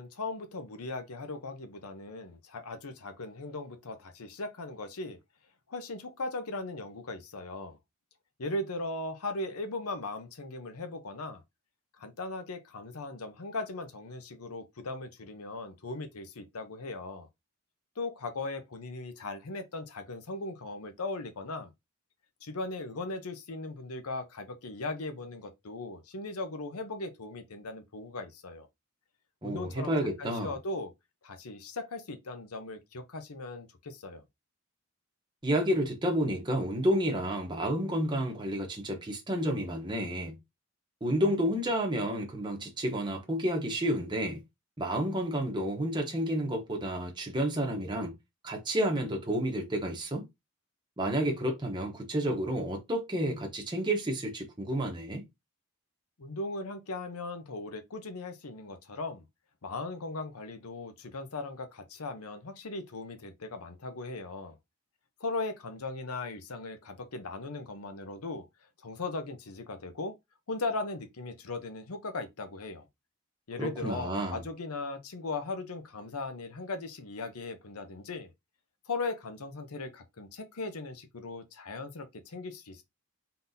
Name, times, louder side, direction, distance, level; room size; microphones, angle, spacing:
voice 1, 0.0-5.2 5.7-7.8 8.4-11.4 12.0-17.3 18.0-21.7 22.4-28.7 29.4-30.9 31.2-34.2 56.2-59.2 59.6-64.6 65.2-68.5 68.8-70.1 70.5-72.9 73.5-78.3 78.9-82.8, left 2 dB, 80° left, 0.8 m, -38 dB
voice 2, 29.4-30.5 35.4-40.4 41.0-44.4 44.8-48.1 48.4-50.3 51.0-55.3 73.6-74.4, equal, 20° right, 0.8 m, -30 dB
3.9 x 3.8 x 2.7 m
head